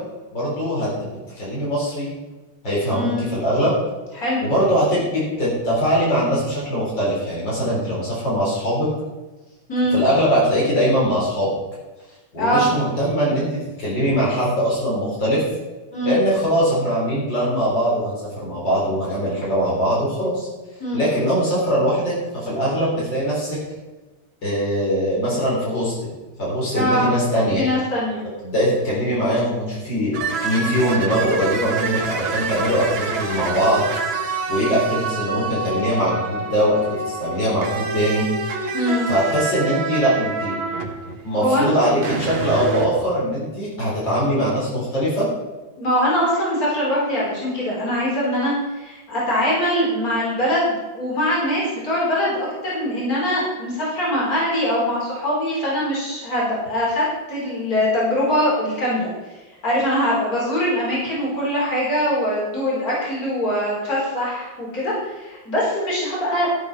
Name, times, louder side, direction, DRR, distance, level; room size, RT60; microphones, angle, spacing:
voice 1, 0.3-2.1 2.6-3.7 4.4-8.9 9.9-11.5 12.3-15.4 16.0-20.5 20.9-23.6 24.4-26.1 26.4-27.6 28.4-30.2 30.4-33.9 34.5-38.3 39.1-40.6 41.2-45.2, equal, 65° left, -7 dB, 4.7 m, -21 dB
voice 2, 2.9-3.2 4.2-4.4 9.7-10.0 12.4-12.7 15.9-16.1 20.8-21.2 26.7-27.1 27.6-28.2 38.7-39.0 41.4-41.7 45.8-59.1 59.6-66.5, equal, 45° left, -6 dB, 4.8 m, -22 dB
sound 1, 30.1-41.3 41.7-42.9, right 4 dB, 85° right, 2.1 m, -27 dB
12.5 x 8.5 x 5.6 m, 1.2 s
omnidirectional pair, 2.1 m